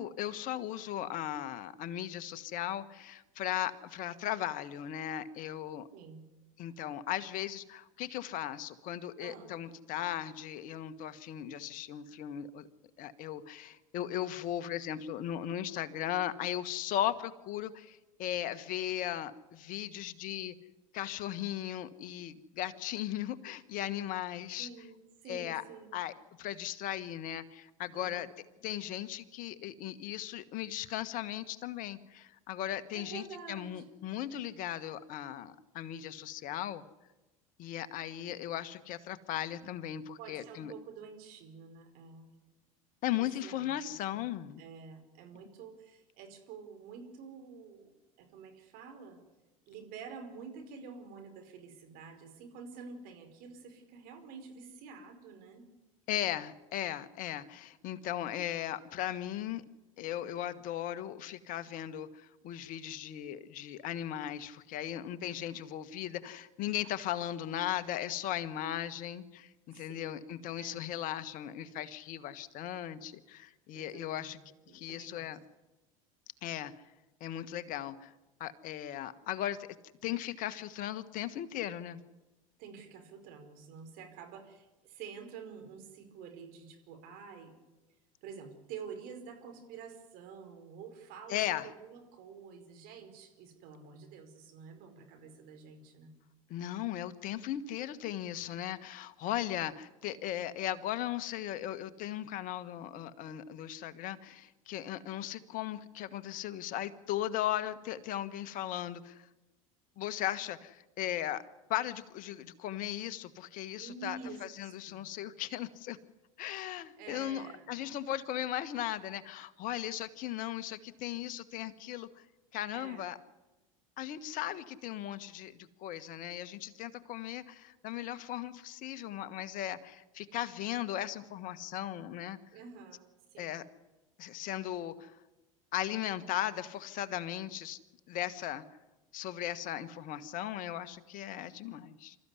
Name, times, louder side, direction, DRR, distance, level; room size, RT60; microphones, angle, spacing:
voice 1, 0.0-5.9 6.6-12.7 13.0-20.5 20.9-24.7 25.3-25.6 25.9-28.3 28.6-36.8 37.6-40.7 43.0-44.6 56.1-59.6 60.0-74.4 74.7-75.4 76.4-76.7 77.2-78.1 78.4-79.6 80.0-82.0 91.3-91.7 96.5-109.3 110.0-111.4 111.7-114.2 114.6-116.0 116.4-122.2 122.5-123.2 124.0-132.4 133.4-133.6 134.2-135.2 135.7-137.8 138.1-138.6 139.1-142.2, left 12 dB, 50° left, 13 dB, 1.4 m, -37 dB
voice 2, 5.9-6.2 9.2-9.5 24.6-25.9 27.9-28.3 32.9-33.9 40.2-42.3 43.2-44.2 44.6-47.9 48.2-49.2 49.7-55.7 69.9-70.2 70.6-70.9 73.7-74.3 74.7-75.3 82.6-87.5 88.2-96.1 113.8-115.0 117.0-117.7 122.7-123.1 132.5-133.0 133.3-133.5, right 6 dB, 55° right, 6 dB, 5.0 m, -49 dB
26.0 x 14.0 x 9.8 m, 1.1 s
hypercardioid pair, 80°, 18 cm